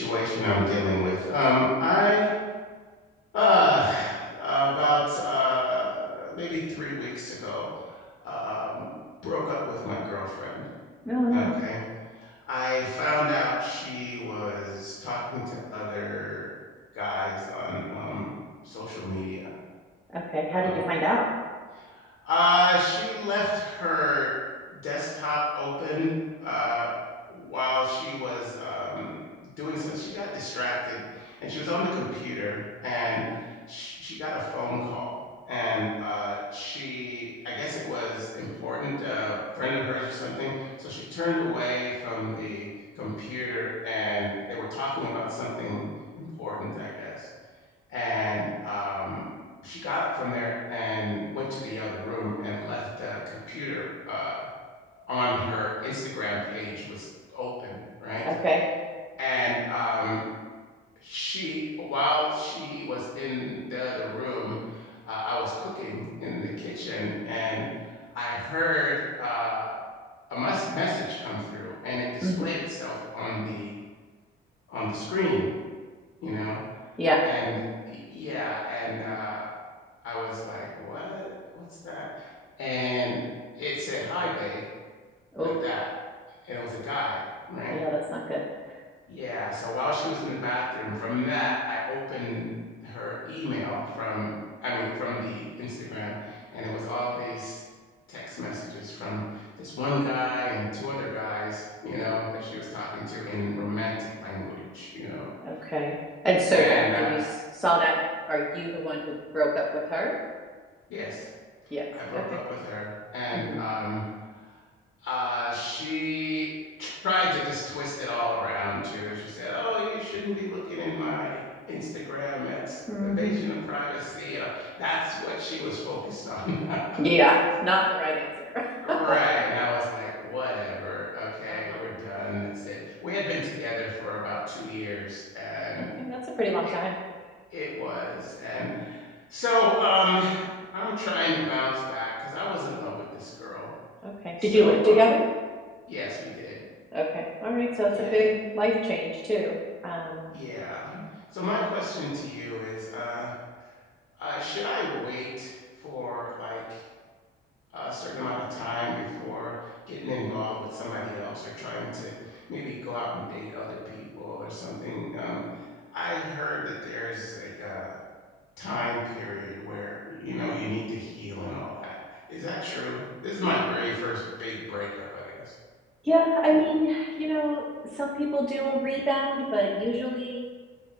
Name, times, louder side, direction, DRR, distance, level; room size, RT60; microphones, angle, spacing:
voice 1, 0.0-2.3 3.3-8.9 9.2-10.6 11.3-11.8 12.1-16.5 16.9-18.3 18.6-19.5 20.6-20.8 21.7-24.3 24.7-26.1 26.4-27.0 27.3-29.2 29.4-42.7 42.9-45.8 46.1-47.3 47.9-49.3 49.6-54.5 55.1-58.2 59.2-60.2 61.0-67.7 68.1-69.8 70.3-73.7 74.7-75.5 76.2-76.6 77.2-79.5 80.0-82.3 82.6-83.2 83.6-84.6 85.4-85.8 86.4-87.2 87.5-87.8 89.1-92.5 92.8-94.3 94.6-97.6 98.1-105.6 106.5-107.3 110.9-111.3 111.7-114.0 114.4-114.6 115.0-116.5 116.8-126.8 128.8-135.9 136.6-136.7 137.5-140.5 140.7-143.7 144.4-145.0 145.9-146.6 147.9-148.2 150.3-153.3 154.2-156.8 157.7-165.7 165.9-168.0 168.6-175.5, left 1 dB, 75° left, -5 dB, 0.6 m, -30 dB
voice 2, 11.1-11.6 20.1-21.2 58.2-58.6 72.2-72.5 77.0-77.2 85.3-85.6 87.7-88.8 105.4-106.0 106.2-107.2 107.6-107.9 108.3-110.1 111.7-111.9 112.1-112.4 113.3-113.6 122.9-123.3 127.0-127.4 127.6-129.4 131.5-131.8 135.8-136.9 144.0-145.2 146.9-150.3 176.0-177.7 177.9-180.4, equal, ahead, -6 dB, 0.4 m, -25 dB
3.5 x 2.1 x 2.3 m, 1.4 s
cardioid pair, 90°, 20 cm